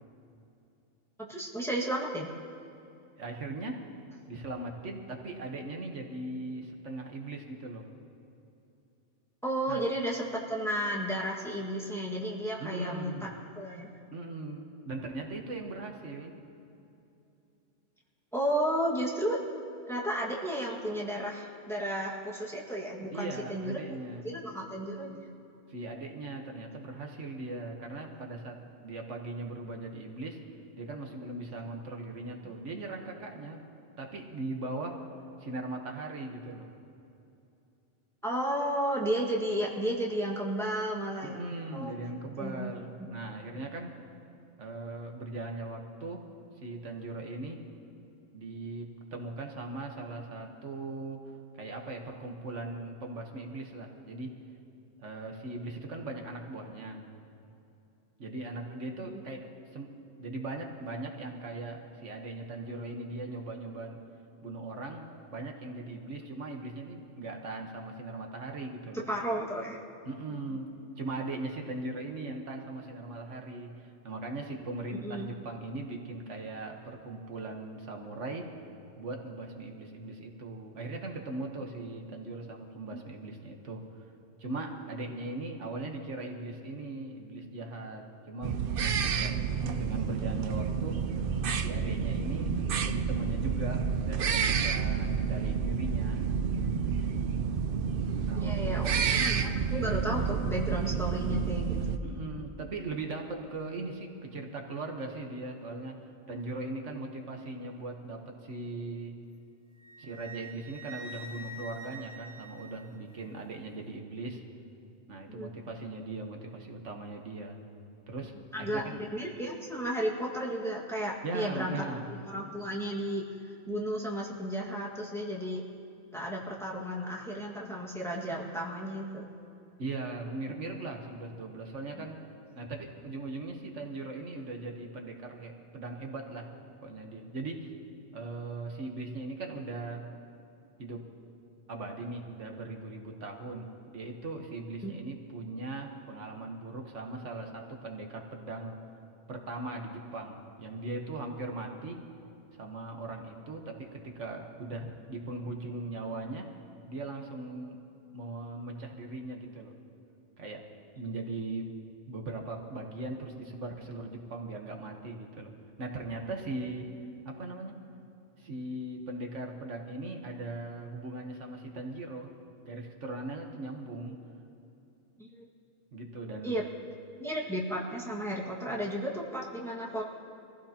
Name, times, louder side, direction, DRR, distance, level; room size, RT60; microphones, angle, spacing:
voice 1, 1.2-2.3 9.4-13.3 13.6-14.0 18.3-19.4 19.9-23.8 24.2-25.3 32.4-32.5 38.2-41.4 41.7-41.9 42.4-42.7 43.0-43.1 59.0-59.2 69.1-69.8 70.5-70.6 74.9-75.3 82.9-83.0 98.4-98.9 99.2-102.0 115.3-115.5 118.5-121.7 122.1-125.6 126.1-129.2 132.0-132.1 144.8-144.9 175.2-175.5 176.4-176.6 177.2-180.0, equal, ahead, -3 dB, 1.7 m, -33 dB
voice 2, 3.2-3.8 4.3-7.8 9.7-9.8 12.6-13.3 14.1-16.3 23.1-24.3 25.7-30.4 30.8-33.6 34.0-35.0 35.4-36.7 41.2-43.9 44.6-46.2 46.6-47.6 48.3-54.3 55.0-57.0 58.2-59.9 60.2-64.0 64.4-69.0 70.0-70.7 71.0-78.5 79.0-83.9 84.4-88.6 89.0-89.4 89.6-91.0 91.5-92.5 92.8-96.2 98.3-99.2 102.0-106.0 106.3-109.1 110.0-114.4 115.1-117.6 118.1-119.0 121.2-122.1 129.8-132.2 132.5-136.5 136.8-137.7 138.1-140.1 140.8-141.0 141.7-148.8 149.3-152.0 152.5-156.5 156.9-157.8 158.1-159.7 160.4-160.6 160.9-161.7 162.1-165.5 165.8-166.9 167.2-167.7 168.4-172.3 172.6-174.2 175.9-176.6, right 2 dB, 75° right, 2 dB, 1.6 m, -39 dB
sound 1, 88.4-102.0, right 6 dB, 55° right, 0.7 m, -29 dB
Wind instrument woodwind instrument, 109.8-113.3, right 1 dB, 20° right, 1.0 m, -46 dB
24.5 x 15.5 x 2.9 m, 2.7 s
omnidirectional pair, 1.3 m